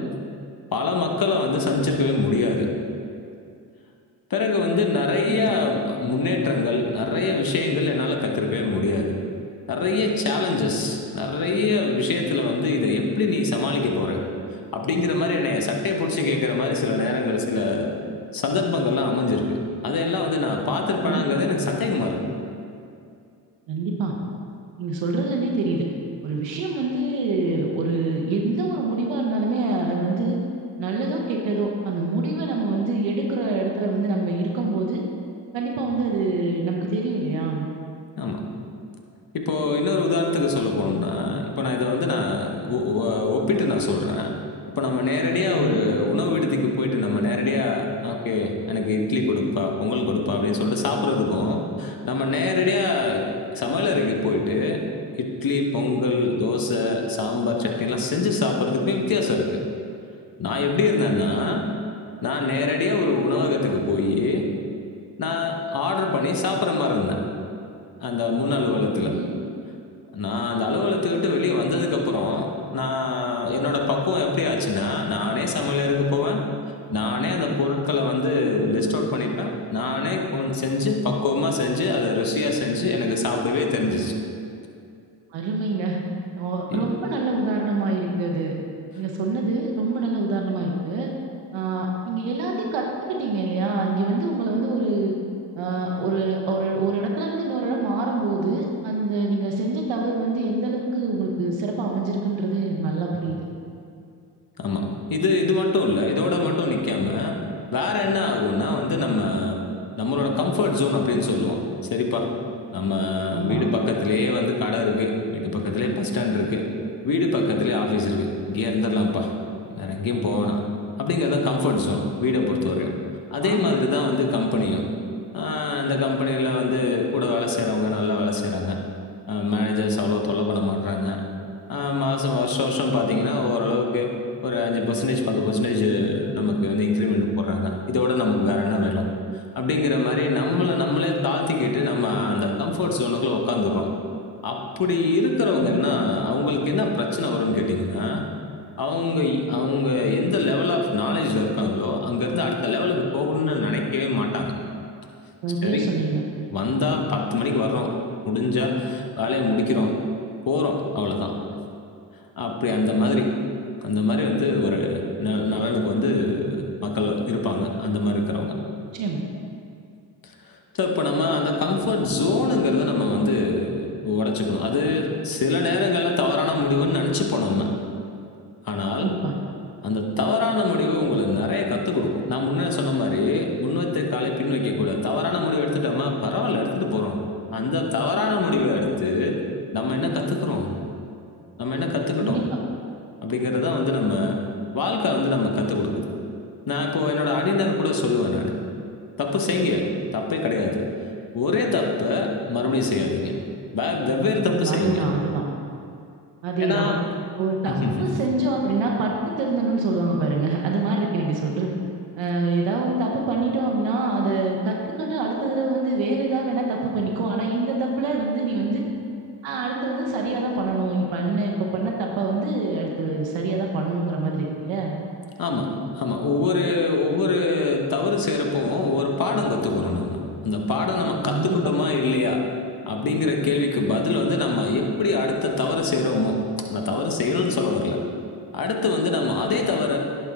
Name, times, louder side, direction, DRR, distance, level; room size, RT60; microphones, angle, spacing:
voice 1, 0.7-2.7 4.3-9.2 9.7-14.2 14.7-17.9 18.3-19.6 19.8-22.2 38.2-38.4 39.3-44.3 44.7-53.3 53.5-54.8 55.2-59.5 60.4-61.6 62.2-64.5 65.2-67.2 68.0-69.1 70.1-76.4 76.9-84.2 86.7-86.8 104.6-107.4 107.7-109.6 110.0-111.6 111.9-112.3 112.7-116.7 117.0-119.3 119.7-120.6 121.0-122.9 123.3-124.8 125.3-128.8 129.3-131.2 131.7-134.1 134.4-139.0 139.3-143.9 144.4-148.2 148.8-154.5 155.6-155.9 156.5-157.9 158.2-160.0 160.5-161.4 162.4-163.4 163.8-168.6 170.2-177.7 178.6-179.1 179.8-187.2 187.5-189.4 189.7-190.7 191.6-192.4 193.2-194.4 194.7-196.1 196.7-198.5 199.2-200.9 201.3-203.3 203.7-205.0 206.6-207.0 207.7-208.1 225.4-232.4 232.9-238.0 238.5-240.0, left 3 dB, 50° left, 2 dB, 1.1 m, -23 dB
voice 2, 23.7-24.1 24.8-25.9 26.2-30.4 30.8-35.0 35.5-37.7 45.5-45.9 61.3-61.5 69.0-69.3 85.3-86.0 86.4-88.6 89.0-91.1 91.5-95.1 95.6-103.4 113.3-113.7 123.4-123.6 145.6-145.8 155.4-156.2 168.9-169.2 179.0-179.3 192.2-192.6 204.5-205.4 206.4-206.9 207.4-211.7 212.2-218.9 219.4-225.0 231.2-231.6, right 3 dB, 85° right, 0 dB, 0.8 m, -25 dB
10.5 x 4.4 x 3.6 m, 2.4 s
supercardioid pair, 50°, 44 cm